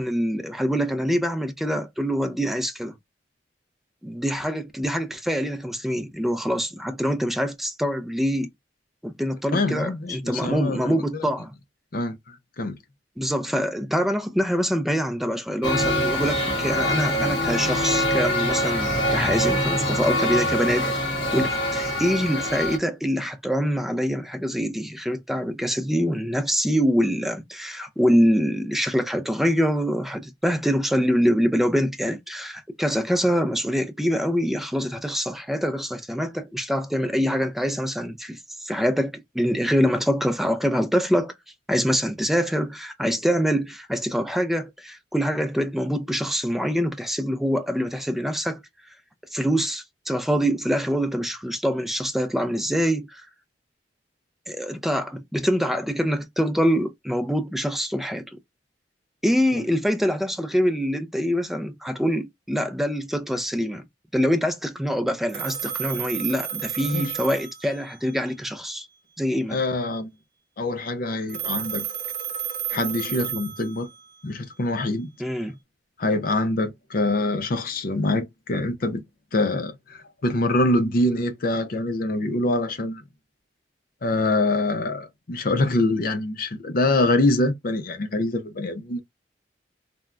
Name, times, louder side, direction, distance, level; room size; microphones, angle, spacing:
voice 1, 0.0-2.9 4.0-8.5 9.0-11.5 13.2-20.9 21.3-41.3 41.7-48.6 49.3-53.3 54.5-58.4 59.2-63.8 64.1-68.9 69.2-69.6 75.2-75.6, equal, ahead, 0.4 m, -25 dB
voice 2, 9.5-11.3 11.9-12.8 21.3-21.5 59.5-59.6 66.9-67.1 69.5-70.1 70.6-71.9 72.7-73.9 74.2-75.1 76.0-79.0 79.3-83.0 84.0-89.0, left 2 dB, 50° left, 0.6 m, -25 dB
Male speech man speaking, 15.6-22.8, left 1 dB, 30° left, 1.5 m, -24 dB
Telephone, 65.3-68.2 71.3-74.1, right 9 dB, 55° right, 0.7 m, -32 dB
3.3 x 2.2 x 2.4 m
head